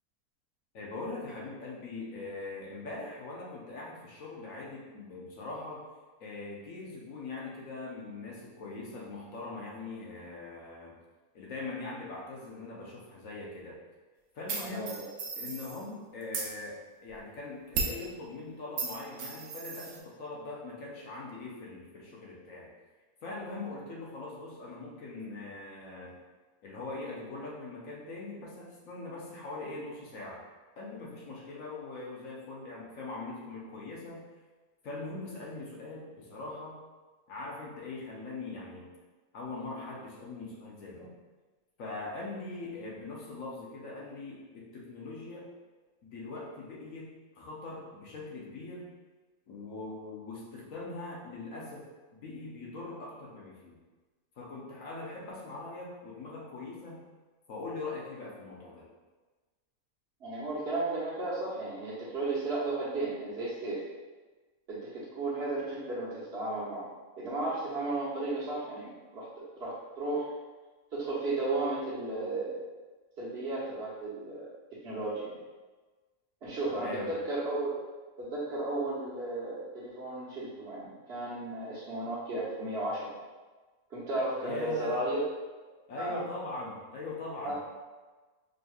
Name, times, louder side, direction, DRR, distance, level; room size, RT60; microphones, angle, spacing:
voice 1, 0.7-5.8 6.2-10.9 11.3-13.8 14.3-15.0 15.4-22.7 23.2-26.1 26.6-30.4 30.8-34.2 34.8-36.8 37.3-38.9 39.3-41.1 41.8-45.5 46.0-48.9 49.5-51.9 52.1-53.8 54.4-57.0 57.5-58.9 76.7-77.1 84.4-85.0 85.9-87.5, left 3 dB, 70° left, -4 dB, 1.3 m, -41 dB
sound 1, 14.5-15.8 16.2-16.5 17.7-18.0 18.8-20.0, right 4 dB, 85° right, 1.1 m, -35 dB
voice 2, 14.6-15.1 60.2-63.8 64.7-66.9 67.2-69.2 69.6-70.3 70.9-72.6 73.2-74.5 74.8-75.3 76.4-77.7 78.2-83.1 83.9-85.2 86.0-86.2 87.4-87.5, right 2 dB, 50° right, -7 dB, 1.1 m, -34 dB
5.2 x 3.1 x 2.3 m, 1.3 s
omnidirectional pair, 1.5 m